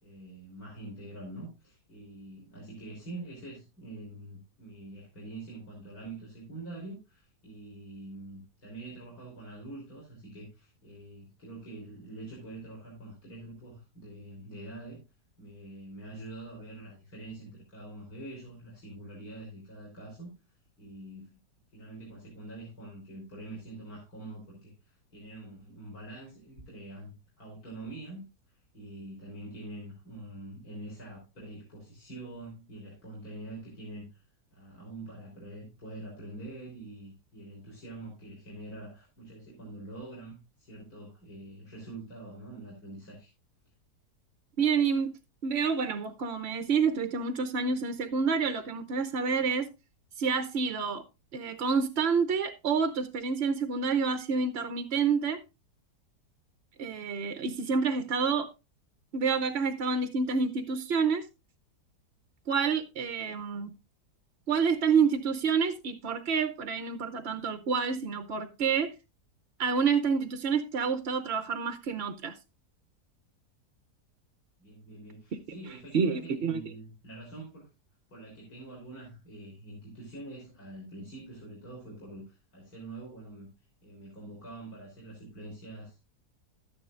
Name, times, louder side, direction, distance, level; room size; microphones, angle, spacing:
voice 1, 0.0-15.0 15.4-20.3 20.8-21.4 21.7-27.1 27.4-28.3 28.7-34.2 34.5-43.3 74.6-77.7 78.1-83.5 83.8-86.0, right 2 dB, 60° left, 4.1 m, -45 dB
voice 2, 44.6-45.1 45.4-49.7 50.2-51.0 51.3-55.4 56.8-58.5 59.1-61.3 62.5-63.7 64.5-68.9 69.6-72.4 75.9-76.6, right 5 dB, 55° right, 0.7 m, -28 dB
12.5 x 9.8 x 2.5 m
omnidirectional pair, 1.8 m